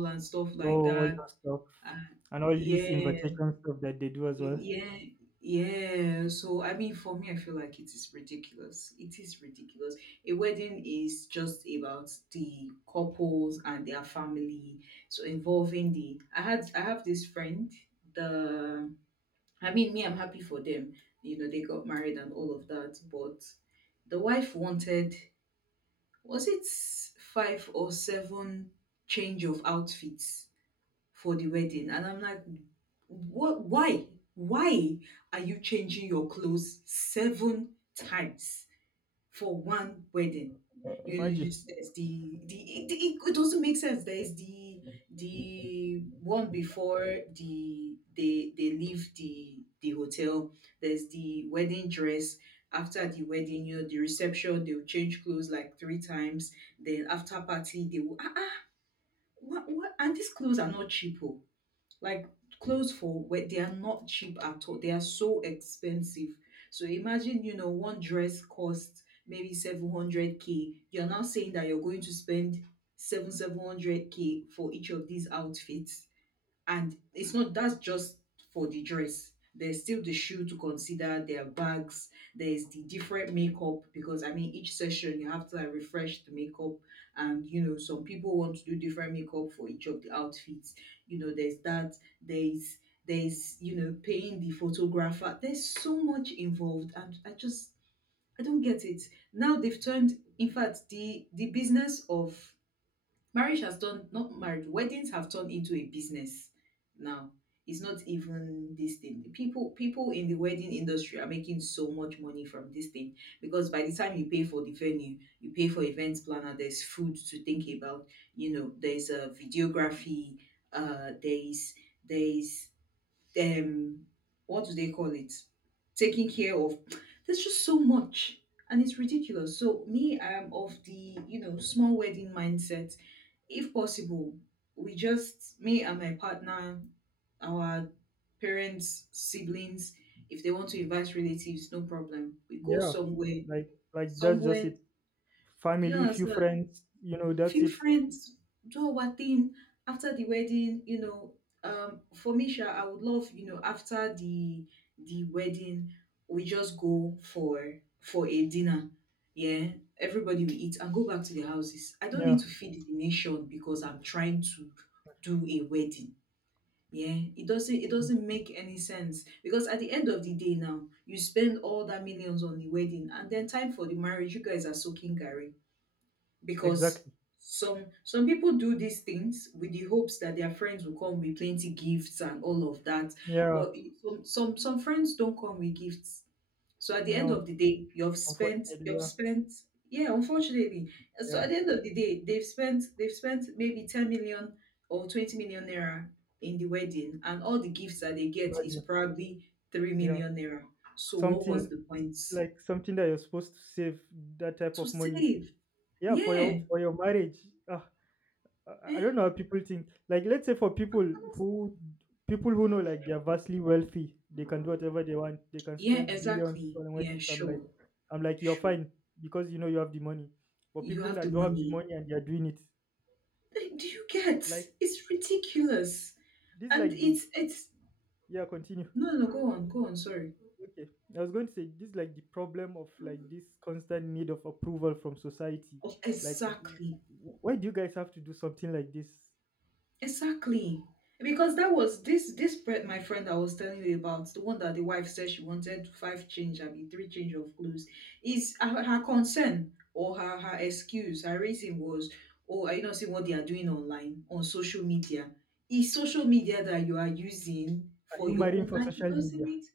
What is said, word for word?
and stuff like Oh, all that. that stuff. And And all these yeah, invitation stuff that they do as well. yeah, yeah. So I mean, for me, I feel like it is ridiculous. It is ridiculous. A wedding is just about the couples and their family. So involving the, I had, I have this friend. The, I mean, me, I'm happy for them. You know, they got married and all of that. But the wife wanted, was it five or seven change of outfits for the wedding? And I'm like, what? Why? Why are you changing your clothes seven times for one wedding? You know, you, Imagine. there's the the it, it, it doesn't make sense. There's the the one before the they they leave the the hotel. There's the wedding dress. After the wedding, you know, the reception, they will change clothes like three times. Then after party, they will ah ah what what and these clothes are not cheap. Oh, like clothes for where they are not cheap at all. They are so expensive. So imagine, you know, one dress costs maybe seven hundred k. You're now saying that you're going to spend seven seven hundred k for each of these outfits, and it's not, that's just for the dress. There's still the shoe to consider, their bags, there's the different makeup, because I mean each session you have to like refresh the makeup, and you know some people want to do different makeup for each of the outfits. You know, there's that, there's there's you know paying the photographer. There's so much involved, and I just I don't get it. Now they've turned, in fact, the the business of marriage has turned, not marriage, weddings have turned into a business now. It's not even this thing. People people in the wedding industry are making so much money from this thing, because by the time you pay for the venue, you pay for events planner, there's food to think about, you know, there's a videography, uh there's there's um what do they call it, taking care of, there's just so much, and it's ridiculous. So me, I am of the, you know, small wedding mindset. If possible, we just, me and my partner, our parents, siblings, if they want to invite relatives, no problem, we go Yeah. somewhere, Like like that's just somewhere it. Family, yeah, few so friends, you know, that's few it. friends, do our thing after the wedding, you know. Um for me, sha, I would love, you know, after the the wedding, we just go for for a dinner. Yeah, everybody will eat and go back to their houses. I don't Yeah. need to feed the nation because I'm trying to do a wedding. Yeah, it doesn't it doesn't make any sense, because at the end of the day now, you spend all that millions on the wedding, and then time for the marriage, you guys are soaking Gary, because Exactly. some some people do these things with the hopes that their friends will come with plenty gifts and all of that. Yeah. But it- some some some friends don't come with gifts. So at the end No, of the day, you've spent unfortunately, you've yeah. spent yeah, unfortunately. So Yeah. at the end of the day, they've spent they've spent maybe ten million or twenty million naira in the wedding, and all the gifts that they get is Imagine. probably three Yeah. million naira. So what was Something the point like something that you're supposed to save that type to of money. save? Yeah, for your Yeah. for your marriage. Ah, I I don't know how people think. Like, let's say for people who people who know like they're vastly wealthy, they can do whatever they want. They can Yeah, spend millions exactly. on Yeah, weddings. I'm like, sure. I'm like, you're Sure. fine because you know you have the money. But You people have the that don't have the money. money and they are doing it, Eh, do you get? like It's ridiculous. this, And like the it's it's yeah. Continue. no, no, go on, go on, sorry. Okay, I was going to say this, like the problem of like this constant need of approval from society. Oh, Like, exactly. w- why do you guys have to do something like this? Exactly. Because that was this this friend, my friend I was telling you about, the one that the wife said she wanted five change, I mean three change of clothes, is her, her concern, or her her excuse, her reason was, oh, are you not seeing what they are doing online on social media? Is social media that you are using Are for you your marrying own, for and it social doesn't media? make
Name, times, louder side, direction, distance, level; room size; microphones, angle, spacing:
voice 1, 0.0-1.1 1.8-2.1 2.6-3.3 4.4-5.1 5.4-17.8 18.1-18.9 19.6-20.9 21.2-23.5 24.1-25.2 26.2-28.7 29.1-30.4 31.2-32.6 33.1-34.1 34.4-37.7 38.0-38.6 39.3-40.5 41.0-50.4 50.8-58.6 59.4-61.3 62.0-62.3 62.6-72.7 73.0-76.0 76.7-78.1 78.5-79.3 79.5-91.9 92.2-92.7 93.0-97.6 98.4-102.5 103.3-106.4 107.0-107.3 107.7-120.3 120.7-122.7 123.3-124.0 124.5-125.4 126.0-128.4 128.7-134.4 134.8-136.9 137.4-137.9 138.4-139.9 140.3-143.4 144.2-144.7 145.8-146.4 147.5-148.3 148.6-151.3 151.6-156.0 156.3-157.7 158.0-158.9 159.4-164.7 165.2-166.1 166.9-175.5 176.4-176.9 177.4-183.7 184.0-186.0 186.8-189.4 189.9-194.6 194.9-196.1 196.4-199.4 199.7-201.6 201.9-202.4 204.7-205.4 206.1-206.6 208.9-209.1 214.3-214.7 215.8-217.7 218.4-218.6 220.8-221.7 223.5-226.1 226.7-227.6 228.9-230.5 233.0-233.3 235.8-236.9 240.0-240.9 241.2-249.7 249.9-255.3 255.7-257.9 258.2-259.6, right 3 dB, 50° right, 2.6 m, -33 dB
voice 2, 0.6-1.8 2.3-4.6 40.8-41.5 42.7-42.9 44.8-45.0 45.4-45.7 46.0-46.2 142.6-142.9 143.4-143.6 143.9-144.7 145.6-146.7 147.0-147.5 162.1-162.4 168.0-168.1 176.6-176.9 183.3-183.7 187.1-187.4 188.4-188.5 188.8-189.1 191.3-191.4 198.4-198.8 200.0-200.2 201.2-201.7 202.3-205.2 206.0-207.9 208.7-209.8 210.1-211.9 212.3-217.6 218.1-218.9 219.2-220.3 220.7-222.5 224.5-224.6 226.6-226.9 228.3-228.9 230.6-233.4 233.7-234.4 234.6-235.6 236.2-236.3 237.2-239.2 258.1-259.5, right 1 dB, 10° right, 0.5 m, -33 dB
7.0 x 3.7 x 3.8 m
cardioid pair, 90°, 20 cm